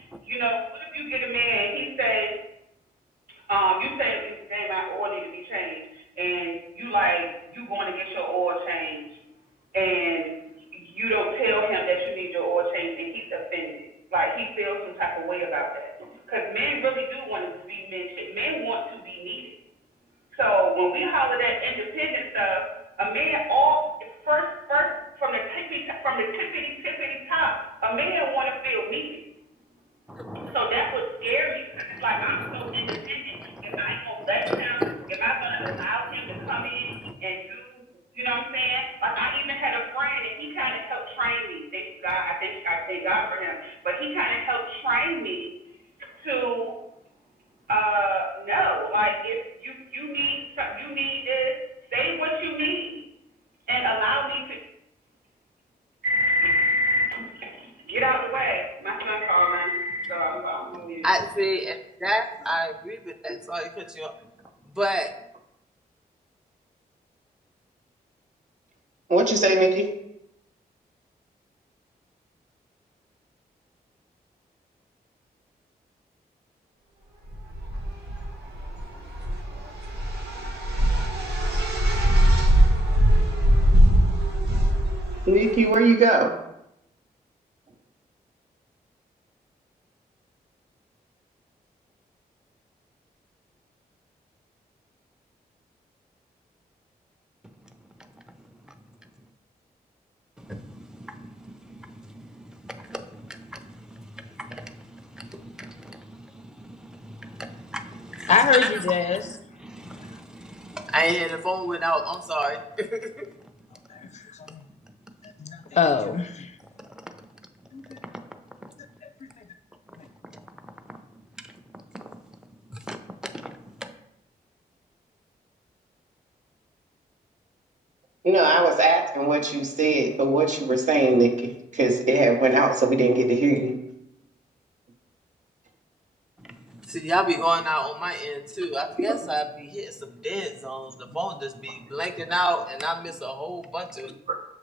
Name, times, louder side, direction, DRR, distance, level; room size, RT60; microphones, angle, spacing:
voice 1, 0.2-2.3 3.5-9.0 9.7-10.3 10.7-15.9 16.3-19.5 20.4-22.6 23.0-23.8 24.2-24.9 25.2-27.5 27.8-29.2 30.5-34.8 35.2-36.9 37.2-37.8 38.1-45.5 46.2-46.7 47.7-49.4 49.6-51.5 51.9-53.0 53.7-54.6 56.0-61.1, right 1 dB, 65° right, -1 dB, 1.3 m, -26 dB
voice 2, 30.1-30.6 31.9-33.0 33.3-34.0 34.5-35.2 35.6-35.8 36.2-37.1 61.0-63.0 63.2-64.1 64.7-65.1 98.7-98.8 100.4-108.3 108.6-108.8 109.6-113.5 116.8-117.2 118.0-118.1 120.3-120.4 121.9-122.1 122.7-123.9 136.4-136.5 136.8-144.1, equal, 5° right, 6 dB, 0.6 m, -30 dB
voice 3, 69.1-69.8 85.3-86.3 128.2-133.8, right 2 dB, 45° right, 3 dB, 0.8 m, -20 dB
sound 1, 77.3-85.7, equal, 80° right, 0.8 m, -21 dB
voice 4, 108.3-109.3 113.9-114.6 115.2-116.6 117.7-118.0 119.0-119.4 120.0-120.1, left 6 dB, 45° left, 10 dB, 0.4 m, -24 dB
6.8 x 2.5 x 3.1 m, 0.79 s
cardioid pair, 45°, 17 cm